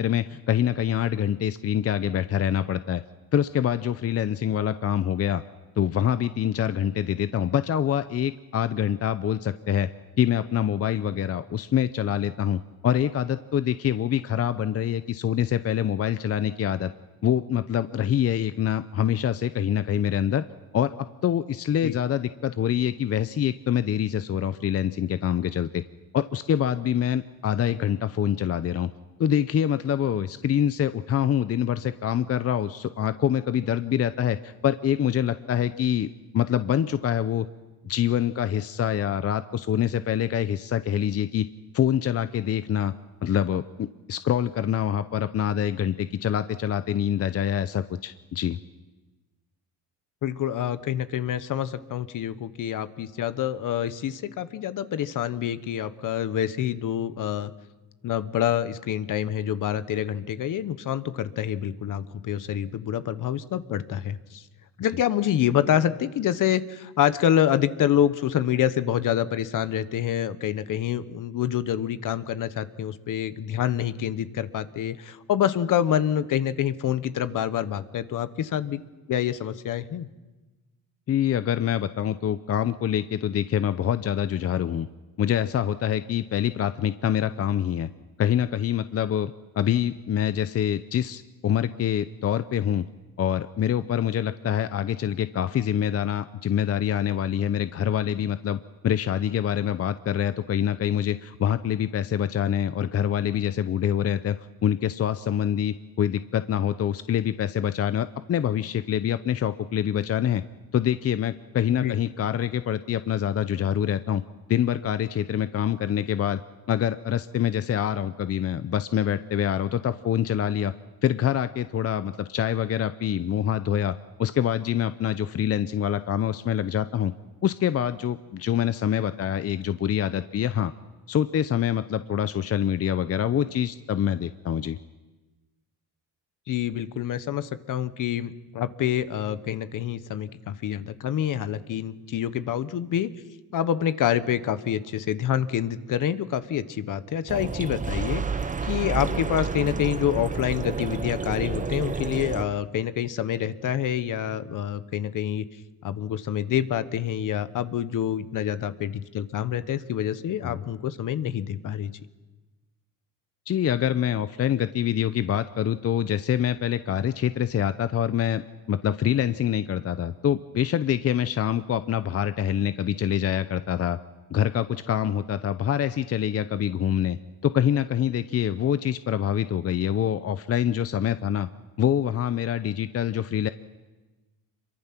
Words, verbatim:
में कहीं न कहीं आठ घंटे स्क्रीन के आगे बैठा रहना पड़ता है। फिर उसके बाद जो फ्रीलांसिंग वाला काम हो गया, तो वहाँ भी तीन चार घंटे दे देता हूँ। बचा हुआ एक आध घंटा आप बोल सकते हैं कि मैं अपना मोबाइल वग़ैरह उसमें चला लेता हूँ। और एक आदत तो देखिए वो भी खराब बन रही है कि सोने से पहले मोबाइल चलाने की आदत, वो मतलब रही है एक ना हमेशा से कहीं न कहीं मेरे अंदर। और अब तो इसलिए जी। ज़्यादा दिक्कत हो रही है कि वैसे ही एक तो मैं देरी से सो रहा हूँ फ्रीलांसिंग के काम के चलते, और उसके बाद भी मैं आधा एक घंटा फ़ोन चला दे रहा हूँ। तो देखिए मतलब स्क्रीन से उठा हूँ, दिन भर से काम कर रहा हूँ, सो आँखों में कभी दर्द भी रहता है, पर एक मुझे लगता है कि मतलब बन चुका है वो जीवन का हिस्सा, या रात को सोने से पहले का एक हिस्सा कह लीजिए कि फ़ोन चला के देखना, मतलब उम, स्क्रॉल करना वहाँ पर अपना आधा एक घंटे की चलाते-चलाते नींद आ जाए या ऐसा कुछ। जी। बिल्कुल अ, कहीं न कहीं मैं समझ सकता हूँ चीज़ों को कि आप इस ज़्यादा अ, इस चीज़ से काफ़ी ज़्यादा परेशान भी है कि आपका वैसे ही दो अ, ना बड़ा स्क्रीन टाइम है जो बारह तेरह घंटे का, ये नुकसान तो करता ही है बिल्कुल आँखों पे और शरीर पे बुरा प्रभाव इसका पड़ता है। अच्छा, क्या आप मुझे ये बता सकते हैं कि जैसे आजकल अधिकतर लोग सोशल मीडिया से बहुत ज़्यादा परेशान रहते हैं, कहीं न कहीं उन वो जो ज़रूरी काम करना चाहते हैं उस पे ध्यान नहीं केंद्रित कर पाते और बस उनका मन कहीं न कहीं फ़ोन की तरफ बार-बार भागता है, तो आपके साथ भी क्या ये समस्याएँ हैं? जी, अगर मैं बताऊँ तो काम को लेके तो देखिए मैं बहुत ज़्यादा जुझारू हूँ। मुझे ऐसा होता है कि पहली प्राथमिकता मेरा काम ही है। कहीं न कहीं मतलब अभी मैं जैसे जिस उम्र के दौर पे हूँ, और मेरे ऊपर मुझे लगता है आगे चल के काफ़ी ज़िम्मेदारा ज़िम्मेदारियाँ आने वाली हैं। मेरे घर वाले भी मतलब मेरे शादी के बारे में बात कर रहे हैं, तो कहीं न कहीं मुझे वहाँ के लिए भी पैसे बचाने हैं, और घर वाले भी जैसे बूढ़े हो रहे थे, उनके स्वास्थ्य संबंधी कोई दिक्कत ना हो तो उसके लिए भी पैसे बचाने हैं, और अपने भविष्य के लिए भी, अपने शौकों के लिए भी बचाने हैं। तो देखिए, मैं कहीं न जी। कहीं कार्य के प्रति अपना ज़्यादा जुझारू रहता हूँ। दिन भर कार्य क्षेत्र में काम करने के बाद अगर रास्ते में जैसे आ रहा हूँ, कभी मैं बस में बैठते हुए आ रहा हूँ, तो तब फ़ोन चला लिया। फिर घर आके थोड़ा मतलब चाय वग़ैरह पी, मुँह हाथ धोया। उसके बाद जी मैं अपना जो फ्रीलांसिंग वाला काम है उसमें लग जाता हूँ। उसके बाद जो जो मैंने समय बताया, एक जो बुरी आदत भी है, हाँ, सोते समय मतलब थोड़ा सोशल मीडिया वग़ैरह वो चीज़ तब मैं देखता हूँ। जी। जी, बिल्कुल, मैं समझ सकता हूँ कि आप पे अ, कहीं न कहीं समय की काफ़ी ज़्यादा कमी है। हालाँकि इन चीज़ों के बावजूद भी आप अपने कार्य पे काफ़ी अच्छे से ध्यान केंद्रित कर रहे हैं, जो काफ़ी अच्छी बात है। अच्छा, एक चीज़ बताइए कि आपके पास कहीं न कहीं जो ऑफ़लाइन गतिविधियाँ, कार्य होते हैं, उनके लिए अ, कहीं न कहीं समय रहता है या अ, कहीं न कहीं आप उनको समय दे पाते हैं या अब जो इतना ज़्यादा आप पे डिजिटल काम रहता है, इसकी वजह से आप उनको समय नहीं दे पा रहे? जी। जी, अगर मैं ऑफ़लाइन गतिविधियों की बात करूँ तो जैसे मैं पहले कार्य क्षेत्र से आता था और मैं मतलब फ्रीलांसिंग नहीं करता था। तो बेशक देखिए मैं शाम को अपना बाहर टहलने कभी चले जाया करता था। घर का कुछ काम होता था, बाहर ऐसे ही चले गया कभी घूमने। तो कहीं न कहीं देखिए वो चीज़ प्रभावित हो गई है। वो ऑफ़लाइन जो समय था ना, वो वहाँ मेरा डिजिटल जो फ्रीला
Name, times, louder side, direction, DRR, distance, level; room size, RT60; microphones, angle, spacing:
voice 1, 0.0-3.0 3.3-5.4 5.8-9.9 10.2-16.9 17.2-20.4 20.7-25.8 26.1-28.9 29.2-37.5 37.8-41.5 41.7-42.9 43.2-48.6 64.8-64.9 81.1-84.9 85.2-87.9 88.2-92.8 93.2-104.4 104.6-110.4 110.7-114.2 114.5-116.4 116.7-120.7 121.0-127.1 127.4-130.7 131.1-134.8 160.4-160.6 163.5-168.4 168.7-174.0 174.3-177.2 177.4-181.5 181.8-183.5, left 10 dB, 45° left, 12 dB, 0.6 m, -25 dB
voice 2, 50.2-57.5 58.0-64.4 64.8-78.8 79.1-80.1 111.8-112.0 136.5-143.1 143.5-155.4 155.8-161.9, left 10 dB, 65° left, 13 dB, 1.1 m, -27 dB
sound 1, 147.3-152.4, right 5 dB, 20° right, 0.9 m, -30 dB
26.5 x 23.0 x 6.0 m, 1.2 s
cardioid pair, 100°, 34 cm